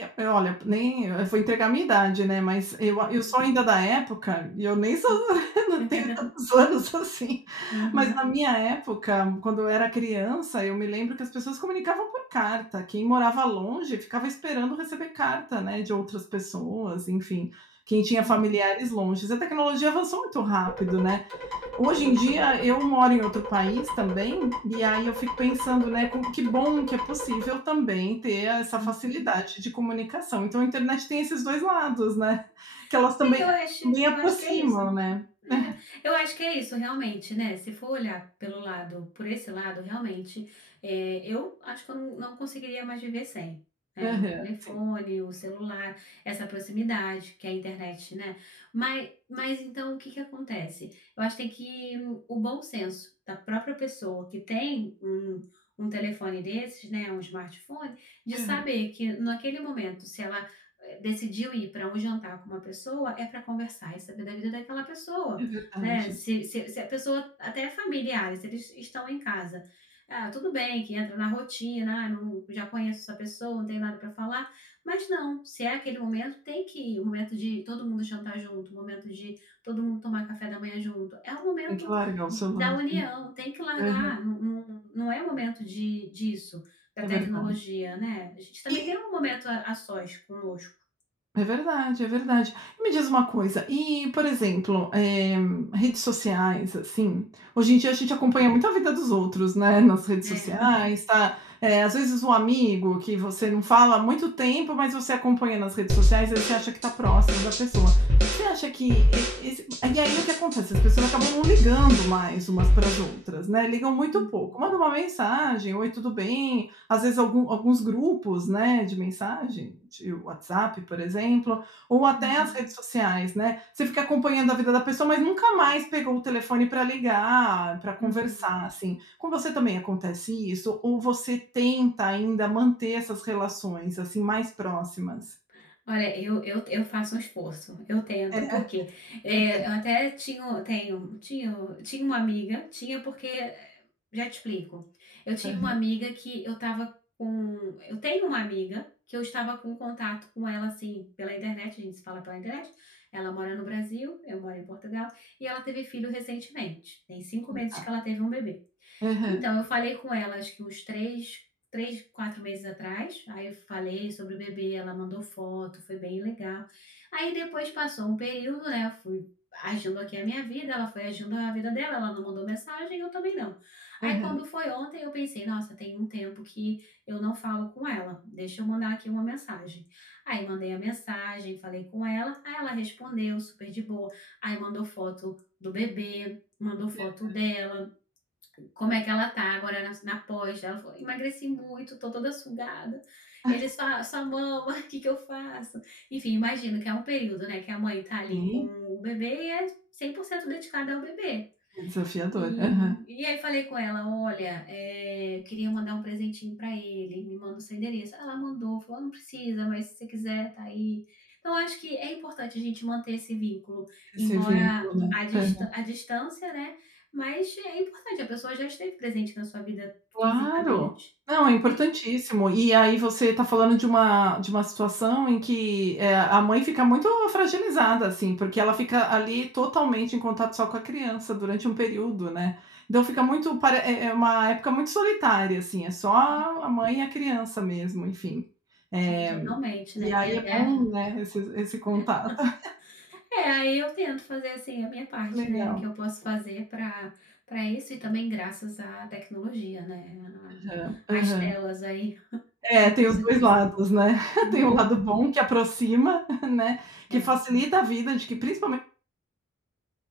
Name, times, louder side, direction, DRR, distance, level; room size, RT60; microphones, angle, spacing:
voice 1, 0.0-21.2 21.8-33.5 33.8-35.7 44.0-44.8 58.3-58.6 65.4-66.2 81.7-83.0 83.8-84.1 87.0-87.5 88.7-88.9 91.3-119.7 120.0-135.2 138.3-138.6 145.4-145.8 157.5-157.8 159.0-159.4 174.0-174.4 187.0-187.1 193.4-193.6 198.3-198.7 201.8-203.0 214.3-215.7 220.2-220.9 221.3-238.4 238.9-239.5 240.0-242.5 245.3-245.8 250.6-251.5 252.6-258.8, right 2 dB, 20° right, 2 dB, 0.3 m, -25 dB
voice 2, 3.0-3.3 5.1-5.2 5.8-6.3 7.7-8.2 18.2-18.6 22.0-22.5 28.8-29.3 32.8-32.9 33.2-34.9 35.4-43.6 44.0-55.5 55.8-81.9 82.3-86.6 87.0-90.7 98.2-98.3 100.2-100.5 114.1-114.6 122.2-122.6 128.0-128.5 135.5-143.8 144.1-146.9 147.2-161.4 161.7-169.3 169.5-185.3 185.6-187.9 188.6-201.5 201.8-202.0 202.3-219.9 220.2-220.9 221.6-221.9 239.1-240.8 241.9-242.0 242.9-252.4 252.8-253.5 254.4-255.0 257.1-257.3, equal, 40° left, 0 dB, 0.7 m, -33 dB
sound 1, 20.7-27.5, left 2 dB, ahead, 0.9 m, -34 dB
sound 2, 105.9-108.5 108.9-109.4 109.7-112.2 112.6-113.1, equal, 35° right, 0.8 m, -21 dB
2.8 x 2.3 x 2.2 m, 0.34 s
head